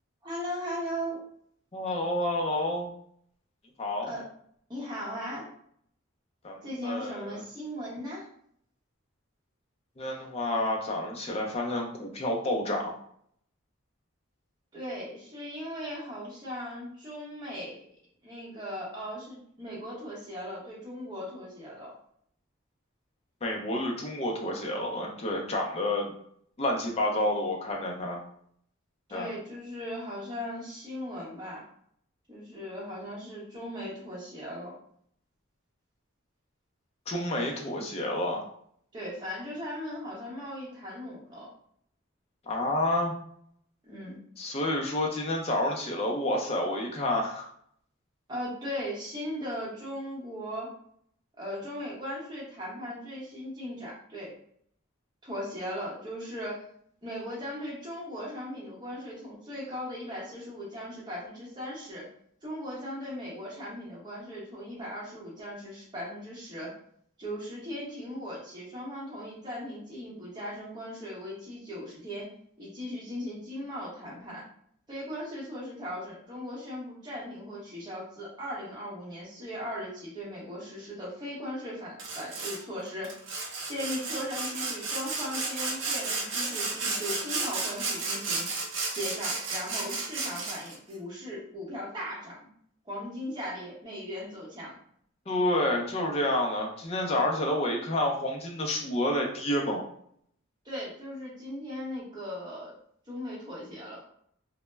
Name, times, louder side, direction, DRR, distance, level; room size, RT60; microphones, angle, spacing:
voice 1, 0.2-1.2 4.0-4.2 4.7-5.5 6.6-8.3 14.7-17.8 18.2-21.9 29.1-31.6 32.3-34.7 38.9-41.5 43.8-44.2 48.3-50.7 51.4-54.3 55.2-56.6 57.0-62.1 62.4-66.7 67.2-72.3 72.6-74.5 74.9-83.1 83.7-88.5 88.9-92.4 92.8-94.8 100.6-102.7 103.1-104.0, equal, 20° right, -6 dB, 0.9 m, -38 dB
voice 2, 1.7-2.9 3.8-4.1 6.4-7.4 10.0-13.0 23.4-26.1 26.6-28.2 29.1-29.3 37.1-38.4 42.5-43.1 44.4-47.5 95.3-99.8, left 1 dB, 30° left, 0 dB, 0.4 m, -29 dB
Sawing, 82.0-82.6 83.0-90.8, right 3 dB, 60° right, 0.5 m, -33 dB
2.1 x 2.0 x 3.2 m, 0.64 s
head